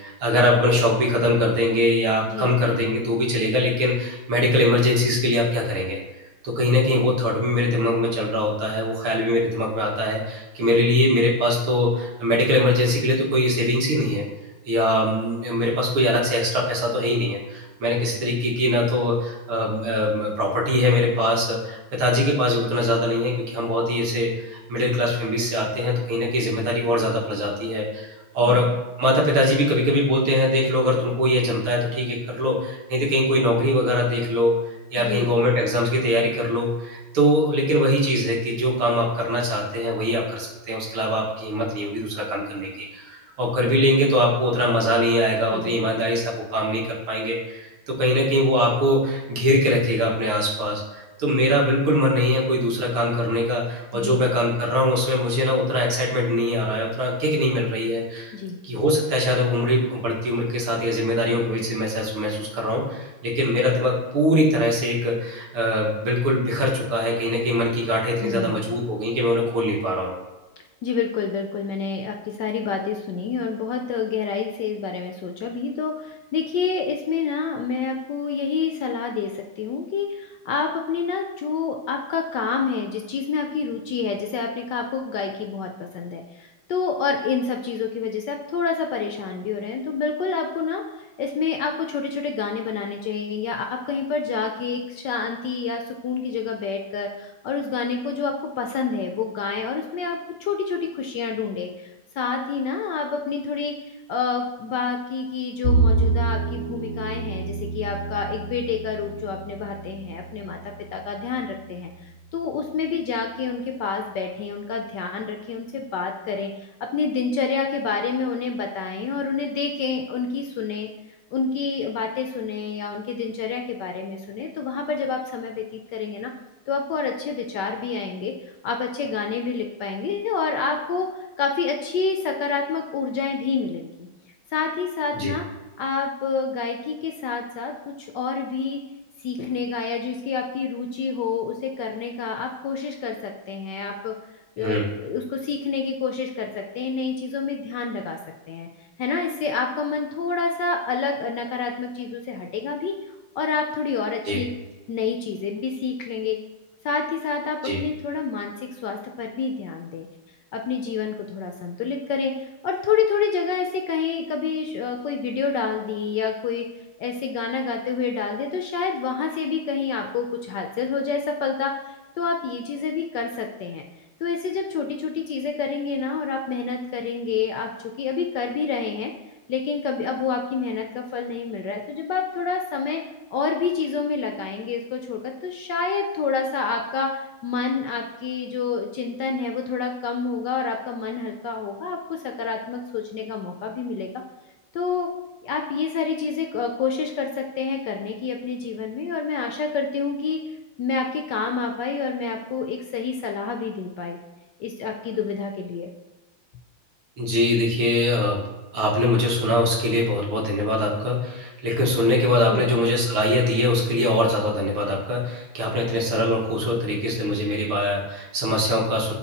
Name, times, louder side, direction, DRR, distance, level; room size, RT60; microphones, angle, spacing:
voice 1, 0.0-6.0 6.4-14.2 14.7-28.7 29.0-58.3 58.6-70.1 135.1-135.3 144.6-144.9 154.3-154.4 157.6-157.8 207.2-208.4 208.7-219.1, left 1 dB, 85° right, -2 dB, 2.4 m, -22 dB
voice 2, 45.5-46.0 53.9-54.3 58.3-58.6 68.2-68.6 70.8-101.9 102.2-111.9 112.3-120.9 121.3-126.3 126.7-134.1 134.5-135.4 135.8-138.8 139.2-144.1 144.6-148.2 148.5-148.7 149.0-153.0 153.4-154.5 154.9-156.4 156.8-160.1 160.5-166.7 167.0-173.8 174.2-177.7 178.0-179.1 179.5-183.0 183.3-194.1 194.7-195.1 195.4-200.4 200.8-204.2 204.6-205.9 212.5-212.7, left 5 dB, 70° left, 4 dB, 1.0 m, -28 dB
Bowed string instrument, 105.6-112.0, right 3 dB, 30° right, 1.7 m, -27 dB
8.9 x 4.0 x 4.1 m, 1.2 s
omnidirectional pair, 2.3 m